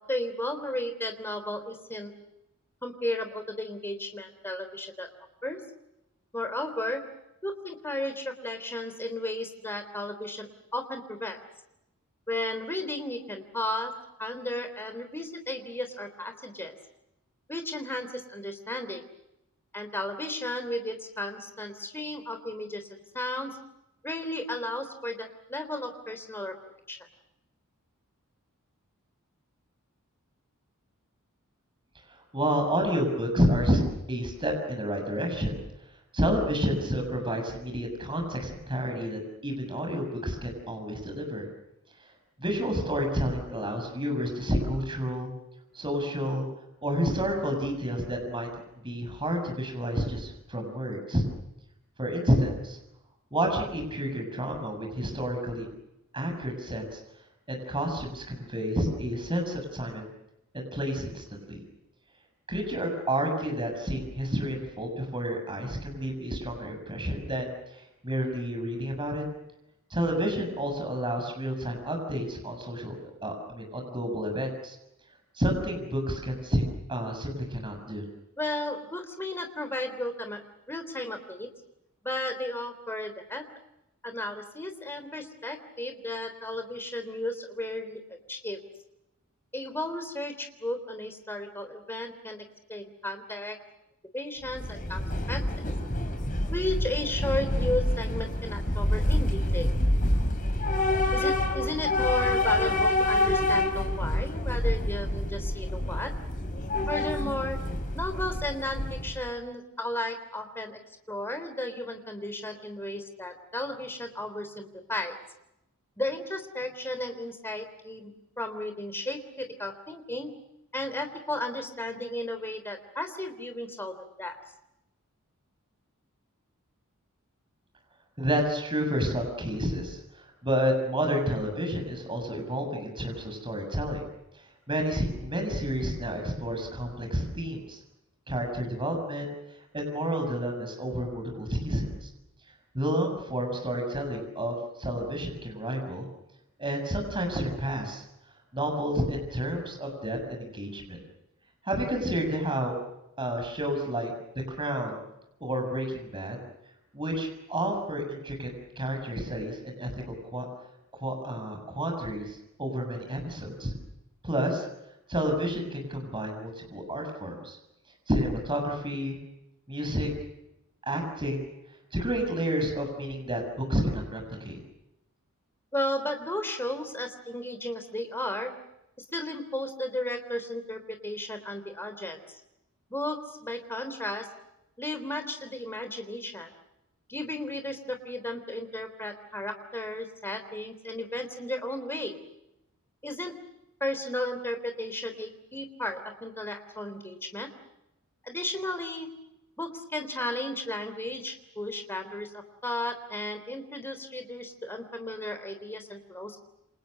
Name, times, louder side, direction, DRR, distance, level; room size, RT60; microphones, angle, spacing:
voice 1, 0.0-2.1 2.8-5.1 5.4-5.6 6.3-7.0 7.4-11.4 12.3-13.9 14.2-16.7 17.5-19.0 19.7-22.9 23.1-23.6 24.0-26.5 26.9-27.0 78.4-80.4 80.7-81.5 82.0-83.4 84.0-88.0 88.3-88.6 89.5-92.4 92.7-93.6 94.1-95.7 96.5-99.7 101.1-106.1 106.9-107.6 107.9-115.2 116.0-120.3 120.7-124.4 175.7-178.5 179.1-182.4 182.9-184.3 184.8-186.5 187.1-192.2 193.0-193.3 193.8-197.5 198.2-199.1 199.6-206.4, left 1 dB, 10° left, 7 dB, 3.5 m, -34 dB
voice 2, 32.1-33.8 34.1-35.6 36.1-41.5 42.4-45.3 45.7-46.5 46.8-48.5 48.8-51.2 52.0-52.8 53.3-55.7 56.1-57.0 57.5-60.1 60.5-61.6 62.5-69.2 69.9-74.8 75.4-76.6 76.9-78.1 128.2-134.0 134.7-137.8 138.3-139.3 139.7-142.1 142.7-146.1 146.6-148.0 148.5-151.0 151.6-152.7 153.2-154.1 154.5-155.0 155.4-156.4 156.9-160.5 160.9-163.7 164.2-164.7 165.1-167.6 168.1-169.2 169.7-170.1 170.8-171.5 171.9-174.6, equal, 25° right, 4 dB, 7.1 m, -30 dB
Train / Subway metro underground, 94.4-109.3, left 1 dB, 40° left, 4.8 m, -27 dB
29.5 x 27.0 x 6.6 m, 0.88 s
head